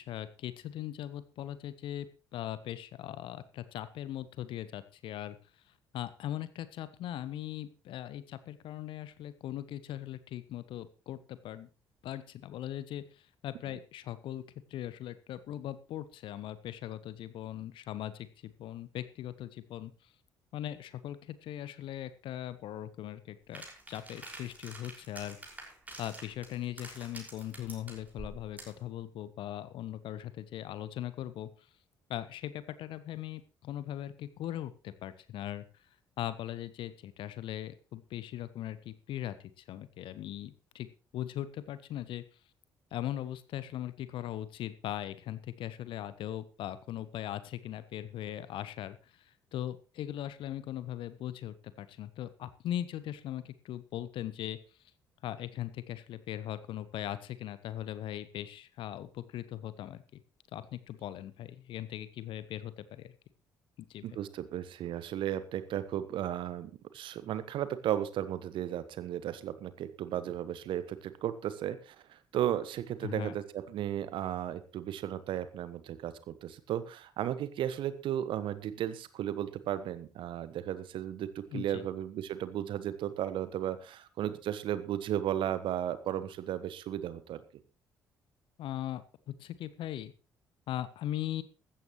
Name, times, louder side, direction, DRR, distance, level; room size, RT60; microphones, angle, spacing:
voice 1, 0.0-2.1 2.3-5.4 5.9-11.7 12.0-13.0 13.4-14.4 14.7-19.9 20.5-23.6 23.9-25.4 26.0-31.5 32.1-35.7 36.2-40.9 41.1-42.2 42.9-49.0 49.5-54.6 55.2-60.2 60.5-63.1 63.9-64.0 73.0-73.4 81.5-81.8 88.6-90.1 90.7-91.4, left 12 dB, 55° left, 15 dB, 1.1 m, -39 dB
sound 1, 23.5-28.8, right 1 dB, 15° right, 5.5 m, -48 dB
voice 2, 64.0-87.4, right 11 dB, 55° right, 14 dB, 1.1 m, -35 dB
15.0 x 13.5 x 3.1 m, 0.32 s
figure-of-eight pair, 45°, 10 cm